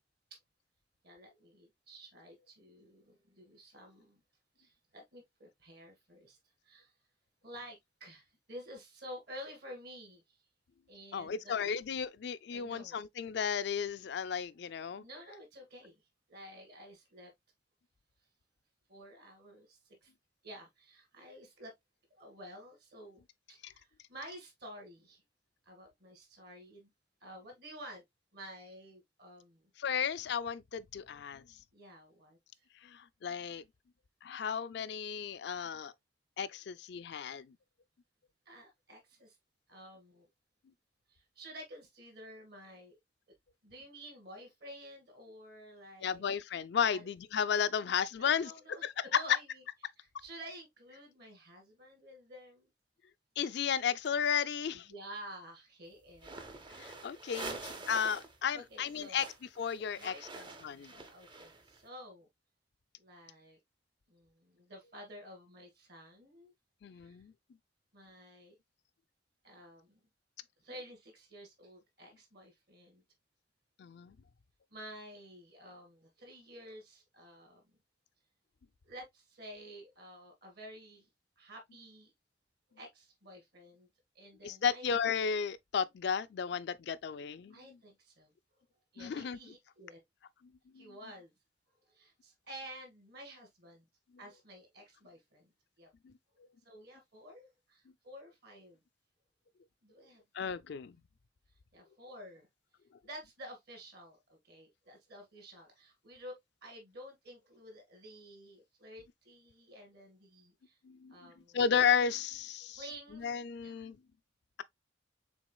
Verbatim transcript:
Yeah, let me try to do some. Let me prepare first. Like, this is so early for me. Oh, And it's uh, alright. Do you do I you want know. something that is uh, like you know? No, no, it's okay. Like, I slept four hours, six. Yeah, I slept uh, well. So, my story about my story. Uh, what do you want? My, um, First, I wanted to ask, yeah, what? like, how many uh exes you had? Uh, access. Um, should I consider my. Do you mean boyfriend or Yeah, like. boyfriend. Why Uh, did you have a lot of no, husbands? no, no, no. I mean, should I include my husband with them? Is he an ex already? Yeah, he is. Okay. Uh, I'm Okay, I mean so ex before your ex boyfriend. husband. Okay, so like mm, the father of my son, Mm-hmm. my um thirty-six years old ex-boyfriend, Mm-hmm. my um three years um let's say uh, a very happy ex-boyfriend, and Is then that my your Totga, the one that got away? I think so. Yes, he, he did. He was. S- And my husband as my ex-boyfriend. Yep. So yeah, four, four or five. Do I have five? Okay. Yeah, four. That's the official. Okay, that's the official. We don't. I don't include the flirty and then the um So there are flings. Yeah. seven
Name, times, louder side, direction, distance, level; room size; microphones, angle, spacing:
voice 1, 1.0-4.2 4.6-6.4 6.6-6.9 7.4-10.4 10.9-11.8 12.5-13.0 15.0-16.0 16.3-17.3 18.9-20.1 20.4-21.7 22.2-23.2 23.5-25.2 25.6-26.9 27.2-28.0 28.3-29.7 31.7-32.7 38.5-39.4 39.7-40.3 41.1-43.0 43.6-46.2 46.9-47.1 48.1-49.6 50.0-52.7 54.7-56.4 57.5-57.9 58.5-59.3 60.0-60.6 60.9-62.3 63.0-63.6 64.1-66.5 66.9-67.2 67.9-68.6 69.4-70.0 70.6-73.0 74.7-77.8 78.8-81.1 81.4-82.1 82.7-83.9 84.1-84.9 87.5-88.3 88.9-90.0 90.7-91.3 91.7-93.9 94.2-95.5 95.8-95.9 96.6-98.8 99.8-100.3 101.7-102.5 103.0-110.8 111.1-111.6 112.6-113.3 113.6-113.8, equal, 55° right, 2.2 m, -51 dB
voice 2, 11.1-15.0 23.6-23.7 29.8-31.4 32.8-33.6 34.2-35.9 36.4-37.5 46.0-48.5 48.8-49.1 53.4-54.9 56.8-59.2 59.6-60.1 60.6-60.9 66.8-67.3 73.8-74.1 84.4-87.5 89.0-89.4 90.7-90.9 96.0-96.1 100.3-101.0 110.8-111.1 111.5-112.8 113.2-114.0, left 7 dB, 60° left, 0.4 m, -33 dB
sound 1, 56.2-58.4 58.6-61.8, right 3 dB, 25° right, 0.7 m, -46 dB
6.2 x 3.7 x 2.2 m
head